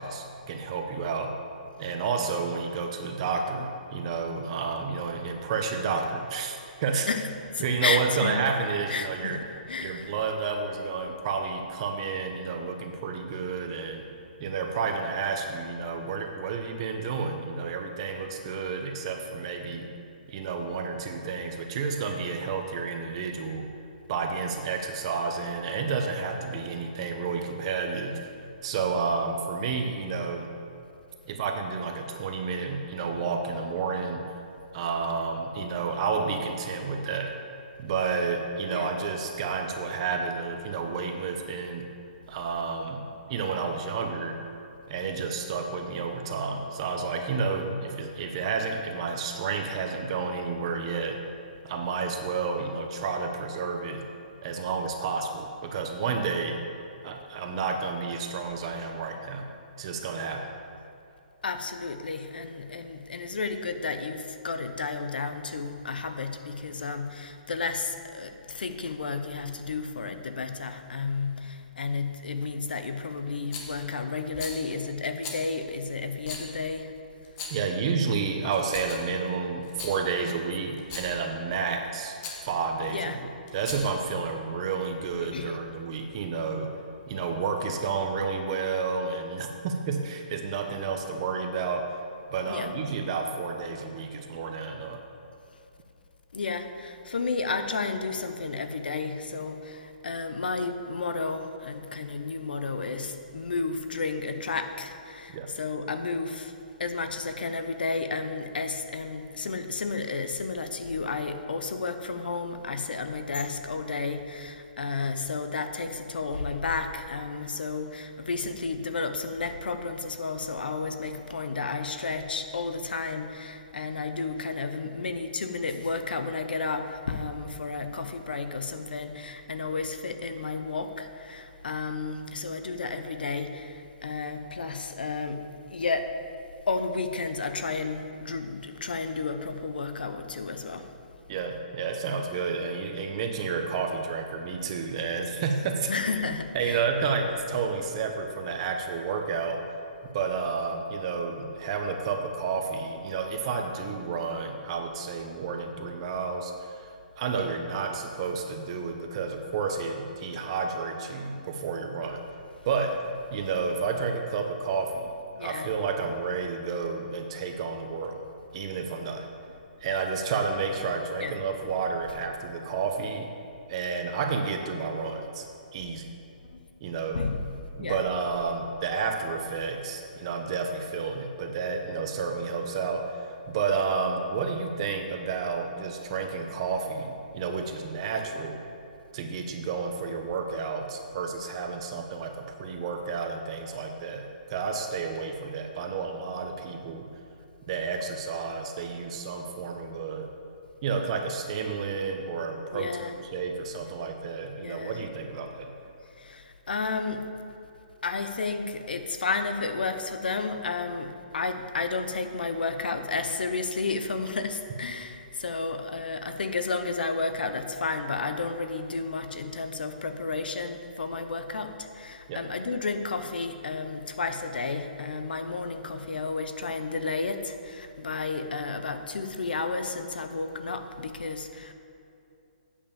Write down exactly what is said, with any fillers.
can help you out. And also, when you go to the doctor, you know, um, you know, impress your doctor. So you know what's going to happen is, you know, your your blood levels are going to probably come in, you know, looking pretty good, and you know, they're probably going to ask you, you know, what what have you been doing? You know, everything looks good except for maybe, you know, one or two things, but you're just going to be a healthier individual by getting some exercise in, and it doesn't have to be anything really competitive. So um, for me, you know, if I can do like a twenty minute, you know, walk in the morning, um, you know, I would be content with that. But, you know, I just got into a habit of, you know, weightlifting, um, you know, when I was younger, and it just stuck with me over time. So I was like, you know, if it, if it hasn't, if my strength hasn't gone anywhere yet, I might as well, you know, try to preserve it as long as possible, because one day I, I'm not going to be as strong as I am right now. It's just going to happen. Absolutely, and, and and it's really good that you've got it dialed down to a habit, because um, the less uh, thinking work you have to do for it, the better. Um, and it, it means that you probably work out regularly. Is it every day? Is it every other day? Yeah, usually I would say at a minimum four days a week, and at a max five days yeah. a week. That's if I'm feeling really good during the week. You know, you know, work is going really well, there's nothing else to worry about, but um, yeah. usually about four days a week is more than enough. Yeah, for me, I try and do something every day. So uh, my motto and kind of new motto is move, drink, and track. Yeah. So I move as much as I can every day. Um, as um, similar, similar, uh, similar to you, I also work from home. I sit on my desk all day. Uh, so that takes a toll on my back. Um, so I've recently developed some neck problems as well, so I always make a point that I stretch all the time, and I do kind of a mini two minute workout when I get up um, for a coffee break or something, and always fit in my walk. Um, so I do that every day. Uh, plus, um, yeah, on weekends I try and try and do a proper workout or two as well. Yeah, yeah, it sounds good. And you, you mentioned you're a coffee drinker, me too, man. And, you know, it's kind of, it's totally separate from the actual workout. But, uh, you know, having a cup of coffee, you know, if I do run, I would say more than three miles. I know you're not supposed to do it because, of course, it dehydrates you before you run. But, you know, if I drink a cup of coffee, I feel like I'm ready to go and take on the world, even if I'm not. And I just try to make sure I drink enough water after the coffee, and I can get through my runs easy, you know. Yeah. But um, the after effects, you know, I'm definitely feeling it. But that, you know, certainly helps out. But um, what do you think about just drinking coffee, you know, which is natural to get you going for your workouts, versus having something like a pre-workout and things like that? Because I stay away from that. But I know a lot of people that exercise, they use some form of a, you know, like a stimulant or a protein yeah. shake or something like that. You yeah. know, what do you think about that? Um, I think it's fine if it works for them. Um, I I don't take my workout as seriously, if I'm honest. So uh, I think as long as I work out, that's fine. But I don't really do much in terms of preparation for my workout. Yeah. Um, I do drink coffee um, twice a day. Uh, my morning coffee, I always try and delay it by uh, about two, three hours since I've woken up, because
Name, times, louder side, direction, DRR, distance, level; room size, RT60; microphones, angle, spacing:
voice 1, 0.0-1.4 1.8-7.1 7.6-9.4 9.8-14.1 14.4-19.9 20.3-23.7 24.1-28.2 28.6-30.5 31.2-34.2 34.7-37.4 37.8-41.9 42.3-43.0 43.3-44.4 44.9-51.2 51.6-54.0 54.4-56.6 57.0-59.5 59.8-60.5 77.5-82.2 82.4-86.7 87.1-91.9 92.3-95.0 105.3-105.5 141.3-145.9 146.5-149.7 150.1-156.9 157.2-162.2 162.6-168.2 168.5-169.3 169.8-173.3 173.7-175.4 175.7-176.1 176.8-177.2 177.8-188.6 189.1-197.1 197.7-200.3 200.8-203.0 203.3-205.7 222.3-222.4, right 5 dB, 40° right, 5 dB, 0.9 m, -30 dB
voice 2, 7.1-8.3 8.9-10.1 38.7-38.9 61.4-76.9 82.9-83.2 85.3-85.6 92.5-92.7 96.3-106.5 106.8-136.1 136.7-140.9 145.9-146.8 165.3-165.7 171.2-171.4 176.5-176.6 177.1-177.4 177.8-178.0 202.7-203.2 204.6-205.0 206.2-207.2 208.0-231.7, left 4 dB, 85° left, 8 dB, 0.8 m, -32 dB
Rattle, 73.5-73.8 74.3-74.6 75.2-75.4 76.2-76.5 77.2-77.7 78.5-79.1 79.6-80.0 80.8-81.2 82.2-82.4 83.5-84.0, left 4 dB, 25° left, 1.3 m, -38 dB
8.4 x 5.5 x 6.9 m, 2.8 s
hypercardioid pair, 155°, 5 cm